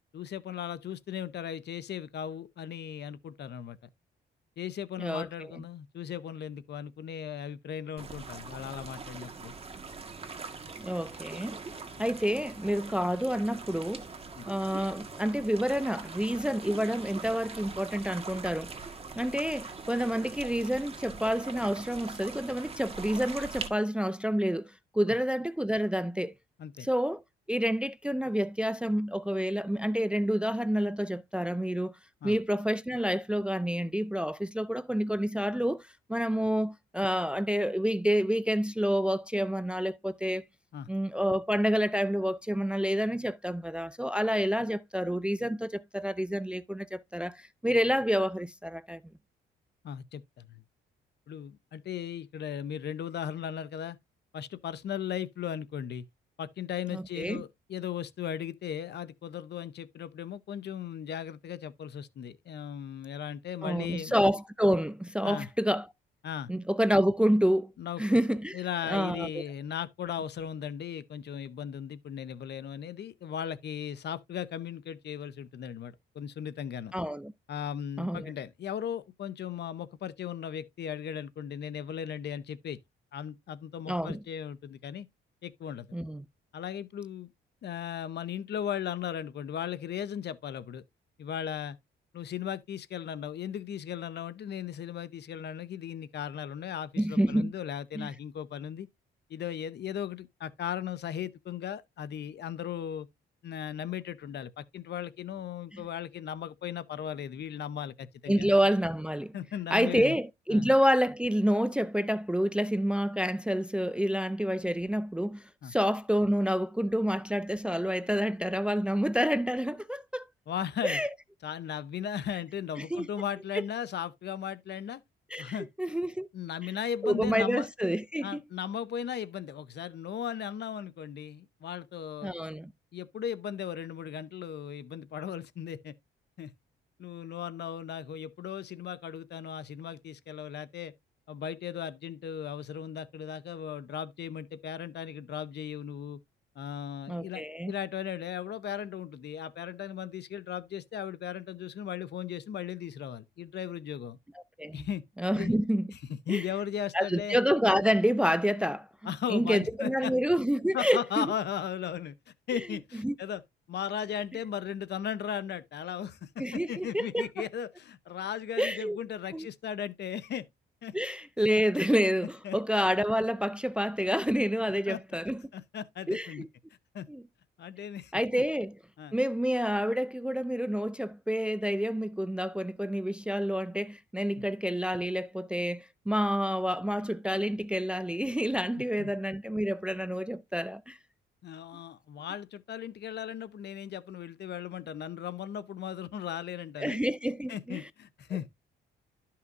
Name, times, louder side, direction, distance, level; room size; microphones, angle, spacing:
voice 1, 0.1-3.8 4.6-9.5 14.4-14.5 26.6-26.9 32.2-32.4 40.7-40.9 49.8-50.6 51.3-54.0 54.3-56.0 56.4-64.2 65.2-65.5 66.2-66.5 67.8-76.9 77.5-82.8 83.1-85.1 85.4-85.9 86.5-87.3 87.6-90.8 91.2-91.8 92.1-98.9 99.3-103.1 103.4-108.5 109.3-110.1 110.5-110.7 115.6-115.7 120.5-121.0 121.4-125.0 125.4-125.7 126.3-127.7 128.2-132.3 132.9-135.9 136.4-136.5 137.0-140.9 141.3-146.2 146.6-154.2 154.7-155.0 155.3-155.5 155.9-157.4 159.1-160.1 160.7-162.1 162.5-163.4 163.7-170.5 170.8-170.9 172.4-172.6 174.9-175.0 175.5-176.4 176.9-177.1 177.6-178.1 179.0-179.2 184.4-184.5 189.0-189.1 191.4-197.0 197.5-198.5, left 9 dB, 60° left, 0.8 m, -37 dB
voice 2, 5.0-5.5 10.8-11.6 12.0-14.0 14.5-18.7 19.2-26.3 26.8-27.2 27.5-31.9 32.2-40.4 40.9-49.0 56.9-57.4 63.6-65.9 66.5-67.7 68.0-68.6 68.9-69.3 76.9-77.3 78.0-78.3 83.9-84.2 85.9-86.2 97.0-97.5 98.0-98.1 105.7-105.8 108.3-109.3 109.7-120.2 120.8-121.1 122.8-123.1 123.5-123.6 125.3-126.3 126.6-126.7 127.0-128.4 132.2-132.7 147.1-147.7 154.6-154.9 155.2-155.9 156.3-156.4 156.9-158.9 159.3-161.3 163.0-163.1 166.4-167.3 168.6-169.0 169.3-169.5 170.9-175.4 176.1-176.5 177.1-177.2 178.1-178.8 179.1-191.0 196.8-197.9, equal, 5° right, 0.4 m, -28 dB
sound 1, 8.0-23.7, right 4 dB, 30° right, 1.6 m, -42 dB
12.0 x 5.7 x 2.6 m
cardioid pair, 90°, 20 cm